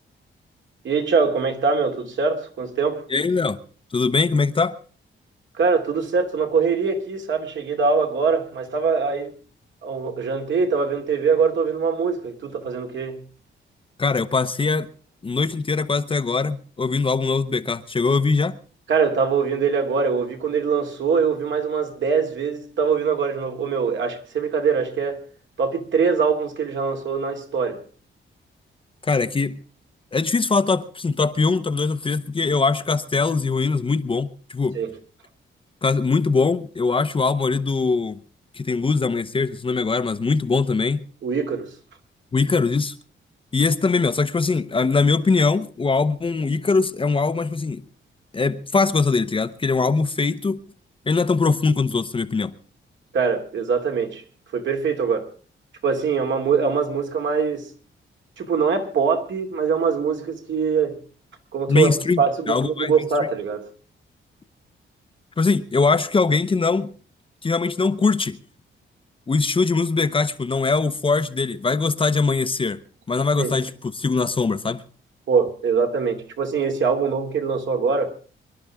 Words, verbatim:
E aí, Thiago, como é que tá, meu? Tudo certo? Quanto tempo? E aí, Léo? Tudo bem? Como é que tá? Cara, tudo certo. Tô na correria aqui, sabe? Cheguei da aula agora, mas tava aí, eu jantei, tava vendo T V, agora tô ouvindo uma música. E tu tá fazendo o quê? Cara, eu passei a noite inteira, quase até agora, ouvindo o álbum novo do B K. Chegou a ouvir já? Cara, eu tava ouvindo ele agora, eu ouvi quando ele lançou, eu ouvi mais umas dez vezes, tava ouvindo agora de novo. Ô, meu, acho que, sem brincadeira, acho que é top três álbuns que ele já lançou na história. Cara, é que é difícil falar top, assim, top um, top dois, top três, porque eu acho Castelos e Ruínas muito bom. Tipo, Sim. ca- muito bom. Eu acho o álbum ali do... que tem Luzes do Amanhecer, esqueci o nome agora, mas muito bom também. O Ícaros. O Ícaros, isso. E esse também, meu. Só que, tipo assim, a- na minha opinião, o álbum Ícaros é um álbum, tipo assim, é fácil gostar dele, tá ligado? Porque ele é um álbum feito, ele não é tão profundo quanto os outros, na minha opinião. Cara, exatamente. Foi perfeito agora. Tipo assim, é uma, mu- é umas músicas mais. Tipo, não é pop, mas é umas músicas que, como tu falou, é mais Mainstream, fácil é do algo tu mais gostar, tá mainstream. ligado? Tipo assim, eu acho que alguém que não, que realmente não curte o estilo de música do B K, tipo, não é o forte dele, vai gostar de Amanhecer, mas não vai gostar de, Sim. tipo, Sigo na Sombra, sabe? Pô, exatamente. Tipo assim, esse álbum novo que ele lançou agora.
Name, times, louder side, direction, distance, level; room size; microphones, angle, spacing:
voice 1, 0.8-3.0 5.5-9.3 9.8-13.2 18.9-25.2 25.6-27.8 34.7-34.9 41.2-41.7 53.1-54.2 54.5-55.3 55.8-57.7 58.4-61.0 61.5-63.7 73.4-73.6 75.3-78.2, right 5 dB, 65° right, 2.7 m, -23 dB
voice 2, 3.1-3.6 3.9-4.8 14.0-14.9 15.2-18.6 29.0-29.6 30.1-34.8 35.8-38.2 38.5-41.0 42.3-42.9 43.5-47.8 48.3-50.6 51.1-52.5 61.7-62.9 65.4-66.9 67.4-68.4 69.3-72.8 73.1-74.8, left 4 dB, 25° left, 0.8 m, -21 dB
25.5 x 11.5 x 3.6 m
wide cardioid pair, 150°, 21 cm